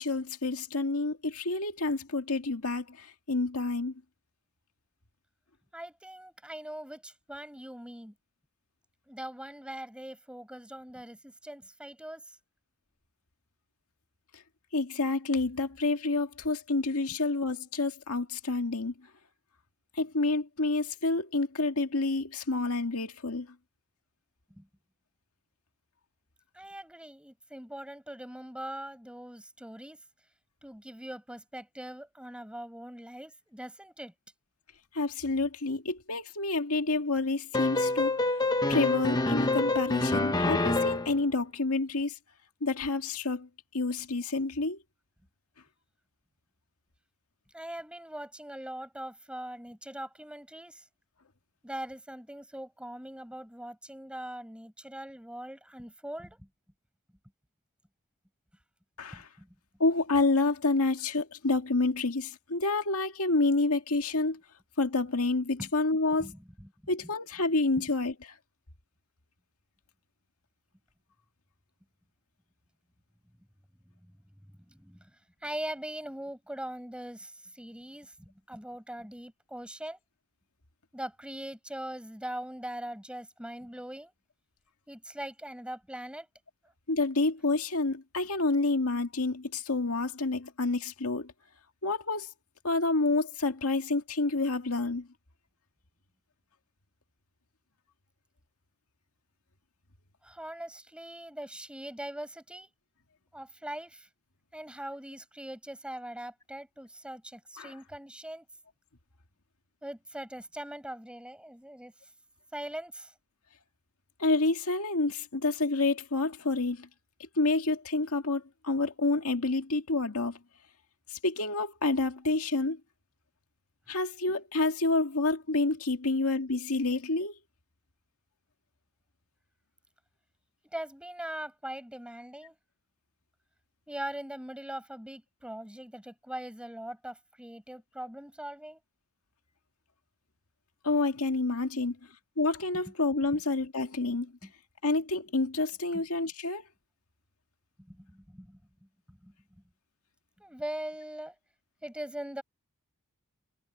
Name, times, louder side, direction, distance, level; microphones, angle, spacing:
voice 1, 0.0-3.9 14.7-18.9 20.0-23.5 34.9-38.1 38.7-42.1 42.6-43.5 43.7-44.8 59.0-59.2 59.8-64.4 64.8-66.3 66.9-68.1 86.9-91.3 91.8-92.3 92.6-95.1 107.6-107.7 114.2-116.9 117.4-120.4 121.1-122.8 123.9-127.4 140.8-142.0 142.4-144.3 144.8-146.6, left 3 dB, 75° left, 2.0 m, -28 dB
voice 2, 5.7-8.1 9.1-12.4 24.5-24.7 26.5-30.0 30.6-34.1 47.5-50.8 51.6-56.5 59.1-59.5 65.6-65.7 66.2-66.7 67.8-67.9 74.0-74.2 74.5-75.1 75.4-80.0 80.9-84.1 84.9-86.3 100.2-102.7 103.3-104.1 104.5-108.5 109.8-111.9 112.5-113.1 130.7-132.6 133.9-138.8 142.9-143.0 143.3-143.4 144.4-144.5 145.9-146.0 147.8-149.6 150.4-151.4 151.8-152.4, right 1 dB, 5° right, 7.7 m, -41 dB
sound 1, 37.5-41.2, left 2 dB, 20° left, 1.0 m, -27 dB
head